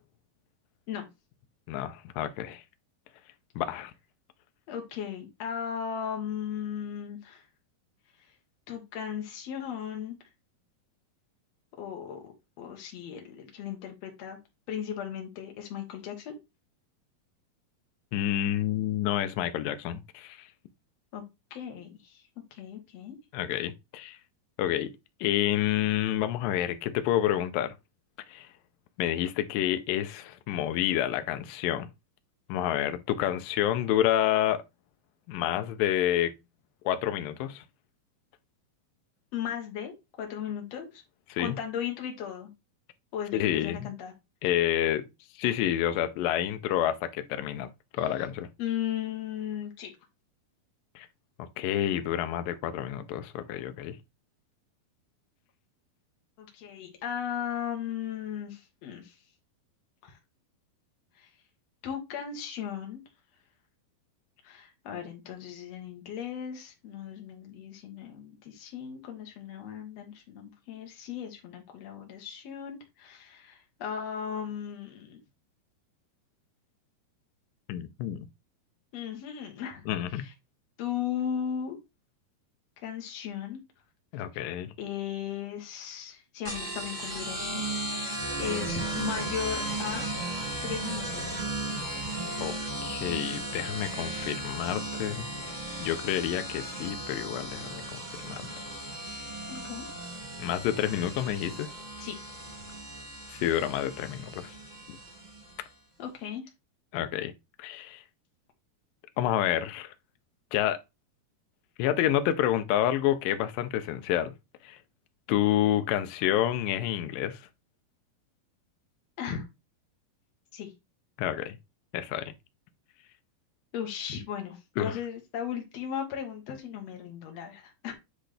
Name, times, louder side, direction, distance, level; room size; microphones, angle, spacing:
voice 1, 1.7-2.6 3.6-3.9 18.1-20.5 23.3-24.2 24.6-24.9 25.2-27.7 28.3-28.5 29.0-31.9 32.5-34.6 35.3-36.3 36.9-37.6 41.3-41.6 43.3-43.8 44.4-45.1 45.4-47.7 48.0-48.5 51.0-51.1 51.6-54.0 77.7-78.3 79.9-80.3 84.1-84.7 92.4-92.5 92.8-95.3 95.8-98.5 100.4-101.7 103.3-104.5 104.9-105.0 106.9-107.3 107.6-108.0 109.2-109.9 110.5-110.8 111.8-114.3 114.6-114.8 115.3-117.4 121.2-121.6 121.9-122.3 124.8-125.0, left 12 dB, 75° left, 2.3 m, -29 dB
voice 2, 4.7-7.4 8.7-10.2 11.8-14.4 14.7-16.4 21.1-21.2 21.5-22.2 22.5-23.2 39.3-41.0 41.4-42.5 43.1-44.1 48.6-49.9 56.4-59.1 60.0-60.2 61.2-61.3 61.8-63.0 64.4-75.2 78.9-79.8 80.1-80.3 80.8-81.8 82.8-83.6 84.8-87.6 87.9-90.0 90.6-91.4 99.5-99.9 102.0-102.2 106.0-106.4 119.2-119.4 120.5-120.7 123.7-127.9, left 8 dB, 55° left, 2.4 m, -36 dB
sound 1, 86.4-105.6, right 1 dB, 15° right, 1.6 m, -36 dB
9.9 x 3.7 x 3.4 m
omnidirectional pair, 4.3 m